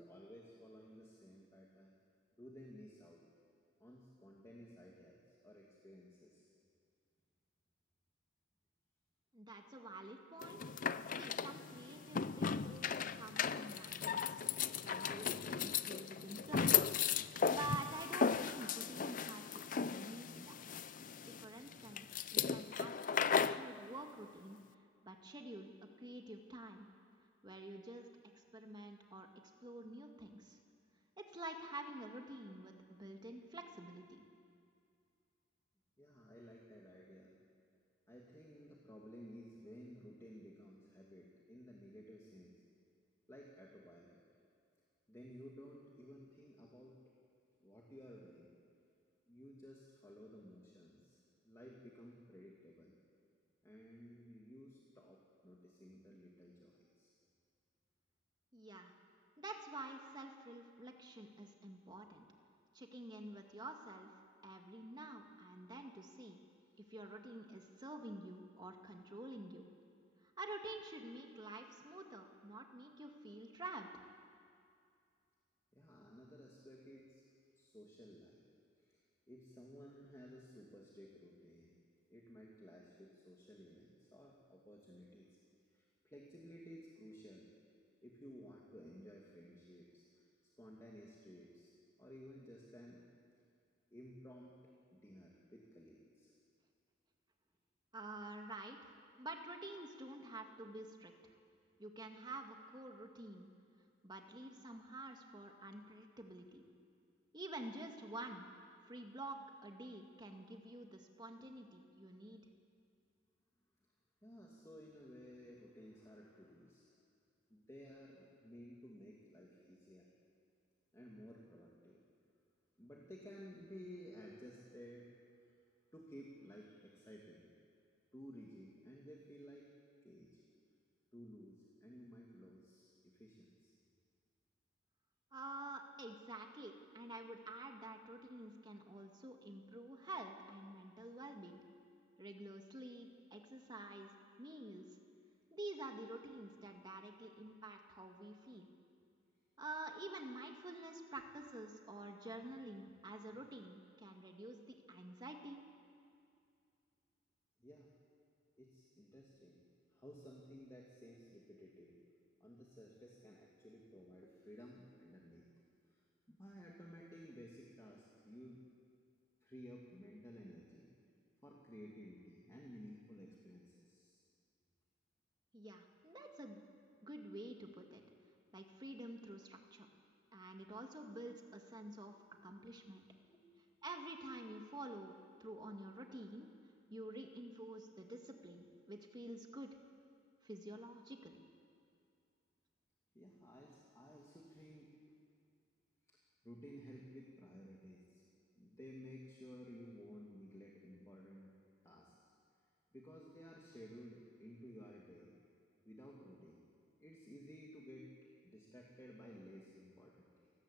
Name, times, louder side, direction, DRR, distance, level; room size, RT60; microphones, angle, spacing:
voice 1, 0.0-2.0 2.3-3.2 3.8-6.5 36.0-37.4 38.1-42.6 43.3-44.2 45.1-47.1 47.6-48.5 49.3-53.0 53.6-57.2 66.9-67.0 75.7-77.2 77.5-78.4 78.8-79.0 79.3-81.7 82.1-85.4 85.7-87.5 88.0-90.3 90.6-91.7 92.0-93.0 93.9-96.3 114.2-116.9 117.5-120.1 120.9-122.0 122.8-125.1 125.4-125.5 125.9-127.5 128.1-129.7 130.0-130.4 131.1-133.7 146.8-146.9 151.2-151.3 152.3-152.5 153.1-153.4 156.2-156.3 157.6-157.9 158.6-162.0 162.4-166.0 166.3-168.6 169.4-170.9 171.4-174.2 181.9-182.0 183.2-183.4 193.1-195.1 196.1-196.2 196.4-198.2 198.6-201.5 201.8-202.3 202.9-205.3 205.8-206.6 207.0-208.1 208.4-210.5, equal, 15° left, -3 dB, 2.5 m, -56 dB
voice 2, 9.3-10.6 11.2-14.5 14.8-16.8 17.2-20.6 21.2-24.6 25.0-25.7 26.0-26.9 27.4-28.1 28.5-29.3 29.6-30.6 31.2-34.2 58.5-58.9 59.4-62.2 62.7-64.1 64.4-66.4 66.9-69.6 70.2-73.9 97.9-98.9 99.2-101.1 101.8-103.5 104.0-106.6 107.3-108.5 108.9-112.4 135.3-141.6 142.2-144.1 144.4-144.9 145.5-148.7 149.6-155.6 175.5-176.7 177.0-178.0 178.5-179.9 180.3-182.1 182.4-183.0 183.8-186.5 186.9-189.7 190.4-191.4, right 1 dB, 25° right, 4 dB, 2.1 m, -49 dB
sound 1, 10.4-23.7, left 7 dB, 45° left, 0.5 m, -36 dB
28.5 x 19.0 x 8.5 m, 2.4 s
head